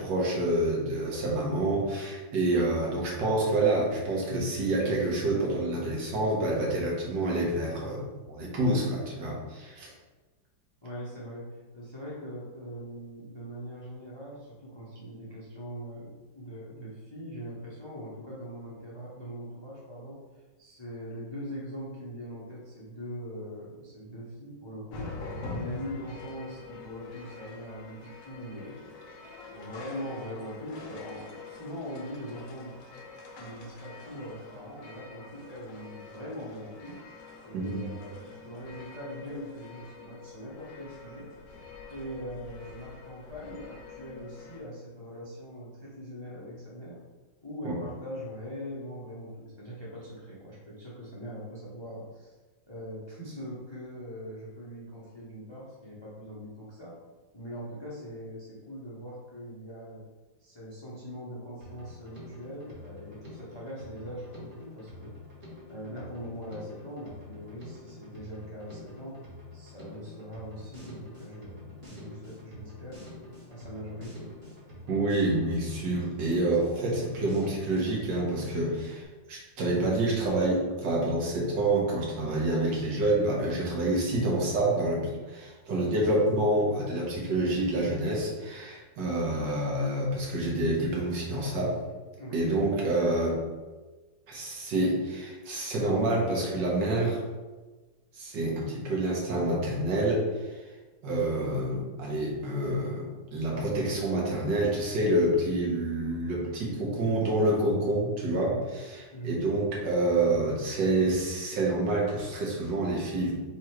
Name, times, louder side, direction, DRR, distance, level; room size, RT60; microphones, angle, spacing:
voice 1, 0.0-9.9 37.5-37.8 47.6-47.7 74.9-91.8 92.3-93.4 94.3-97.2 98.1-100.5 101.0-113.3, right 1 dB, 70° right, -3 dB, 1.7 m, -27 dB
voice 2, 10.8-20.2 20.6-25.1 25.5-29.0 29.5-32.8 33.4-41.3 41.9-47.0 47.4-52.3 52.7-57.0 57.3-60.0 60.4-65.1 65.7-69.2 69.5-73.0 73.5-74.3 92.2-92.6 109.1-109.4, equal, 35° left, -6 dB, 0.4 m, -41 dB
sound 1, 24.9-44.6, left 3 dB, 60° left, 0.9 m, -45 dB
Drum kit, 61.6-79.0, left 2 dB, 30° right, 1.3 m, -47 dB
3.8 x 3.1 x 4.5 m, 1.2 s
omnidirectional pair, 2.0 m